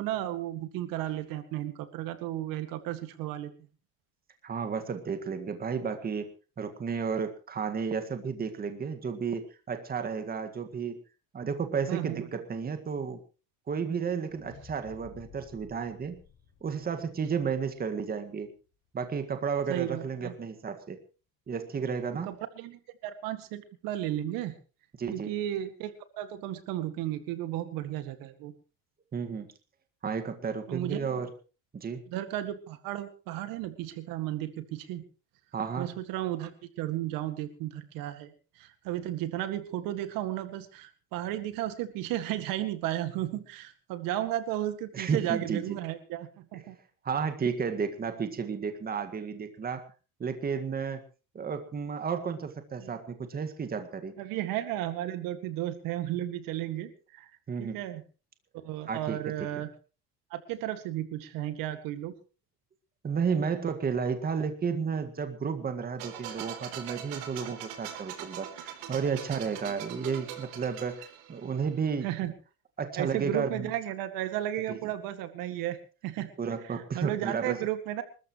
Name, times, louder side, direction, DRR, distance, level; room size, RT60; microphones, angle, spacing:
voice 1, 0.0-3.5 11.9-12.3 19.7-20.3 22.2-24.6 25.1-28.5 30.7-31.1 32.1-35.0 35.8-46.8 52.8-53.0 54.2-57.3 57.6-58.0 58.6-59.7 60.3-62.1 72.0-72.3 73.0-76.3 76.7-78.0, right 13 dB, 70° right, 9 dB, 2.1 m, -34 dB
voice 2, 4.4-6.3 6.6-11.0 11.3-13.2 13.7-16.2 16.6-18.5 18.9-21.0 21.5-22.3 25.0-25.3 29.1-29.5 30.0-31.3 31.7-32.0 35.5-35.9 44.9-45.8 47.0-49.8 50.2-51.0 51.3-54.2 57.5-57.8 58.9-59.3 63.0-72.1 72.8-73.7 74.7-74.8 76.4-77.6, right 6 dB, 25° right, 8 dB, 1.9 m, -32 dB
sound 1, 14.3-18.6 19.0-19.1, left 7 dB, 50° left, 4.8 m, -54 dB
sound 2, 66.0-71.7, right 10 dB, 90° right, 3.6 m, -42 dB
26.0 x 14.0 x 3.1 m, 0.35 s
cardioid pair, 125°, 35 cm